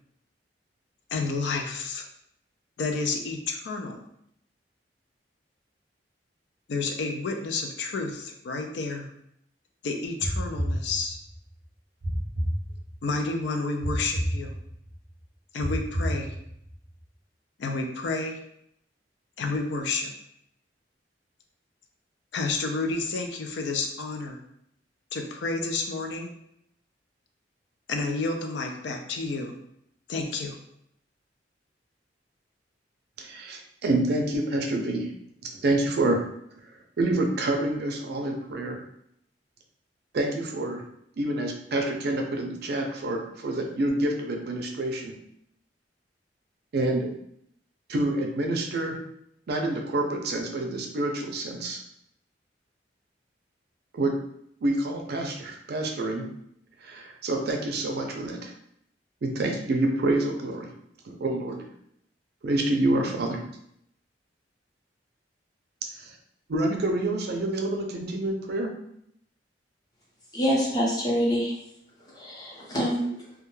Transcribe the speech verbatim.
and life that is eternal. There's a witness of truth right there, the eternalness. Mighty One, we worship you, and we pray, and we pray, and we worship. Pastor Rudy, thank you for this honor to pray this morning, and I yield the mic back to you. Thank you. And thank you, Pastor V. Thank you for really for covering us all in prayer. Thank you for, even as Pastor Kenda put in the chat, for, for the, your gift of administration. And to administer, not in the corporate sense, but in the spiritual sense. What we call pastor, pastoring. So thank you so much for that. We thank you, give you praise and glory, oh Lord. Praise to you, our Father. Veronica Rios, are you available to continue in prayer? Yes, Pastor Rudy. Um,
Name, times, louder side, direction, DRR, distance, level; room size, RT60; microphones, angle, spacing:
voice 1, 1.1-2.1 2.8-4.0 6.7-9.1 9.8-11.2 13.0-14.5 15.5-16.4 17.6-18.4 19.4-20.1 22.3-24.4 25.1-26.3 27.9-29.5 30.1-30.6, left 3 dB, 70° left, 4 dB, 0.4 m, -30 dB
sound 1, 10.2-11.4 12.0-13.2 13.8-15.0 15.6-16.7, equal, 50° left, 1.0 m, -30 dB
voice 2, 33.2-35.1 35.5-36.2 37.0-38.8 40.1-40.8 41.2-45.2 46.7-47.1 47.9-49.0 49.5-51.8 53.9-54.1 54.6-56.3 56.8-58.5 59.2-60.7 61.0-61.6 62.4-63.4 66.0-66.1 66.5-68.7, right 2 dB, 60° right, 2 dB, 0.4 m, -27 dB
voice 3, 70.3-71.5 72.2-73.2, equal, 20° left, -5 dB, 0.8 m, -26 dB
2.2 x 2.2 x 3.0 m, 0.73 s
head